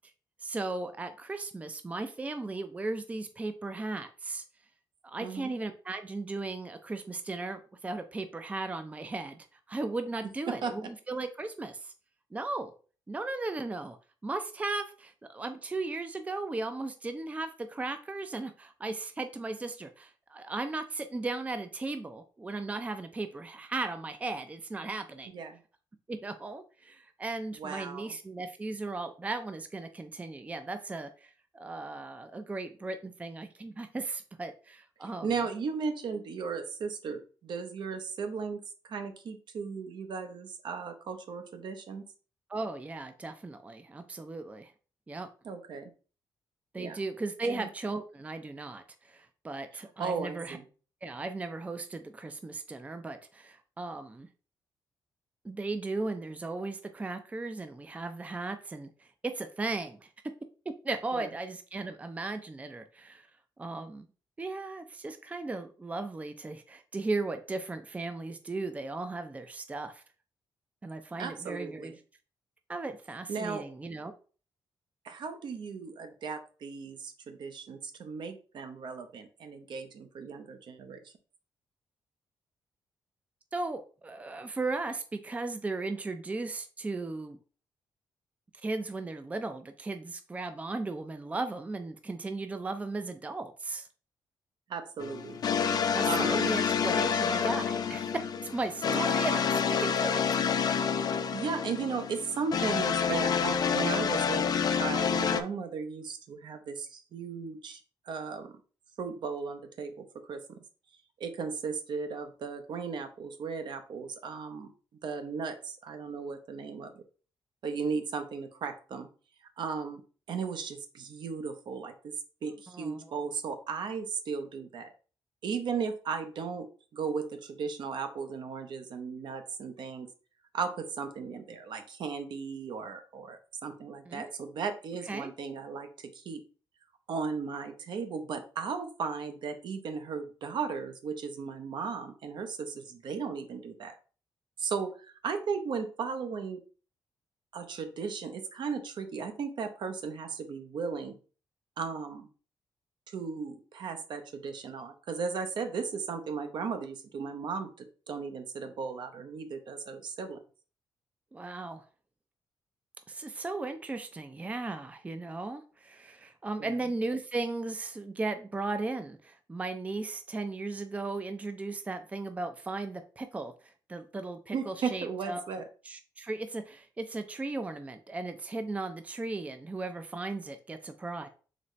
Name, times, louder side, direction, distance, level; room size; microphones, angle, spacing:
voice 1, 0.4-4.4 5.0-11.9 12.3-12.7 13.1-14.0 14.2-25.3 26.1-35.3 42.5-44.7 45.1-45.3 46.7-50.6 51.0-54.3 55.4-60.1 60.8-63.3 63.6-64.1 64.4-70.0 70.8-71.9 72.7-74.1 83.5-87.4 88.6-93.9 95.9-98.1 98.4-100.2 122.7-123.1 134.1-134.2 135.1-135.3 161.3-161.8 163.1-175.4 175.8-181.3, right 3 dB, 15° right, 0.4 m, -36 dB
voice 2, 5.2-5.5 10.6-10.9 25.3-25.6 27.6-28.2 35.2-38.6 38.8-42.0 45.4-45.9 46.8-47.0 47.4-47.7 50.0-50.6 61.1-61.3 71.2-72.0 73.3-73.6 75.0-81.1 94.7-95.4 96.1-96.6 98.8-99.1 101.3-104.5 104.8-108.5 109.0-110.4 111.2-114.7 115.0-117.0 117.6-119.1 119.6-120.0 120.3-122.1 122.4-124.9 125.4-126.7 126.9-130.1 130.5-136.4 137.1-143.9 144.6-146.6 147.5-151.1 151.8-152.3 153.1-157.7 158.1-160.4 166.6-166.8 174.5-175.6, right 5 dB, 65° right, 0.7 m, -36 dB
sound 1, 95.0-105.4, left 7 dB, 50° left, 0.4 m, -28 dB
4.1 x 3.2 x 3.0 m
cardioid pair, 100°, 8 cm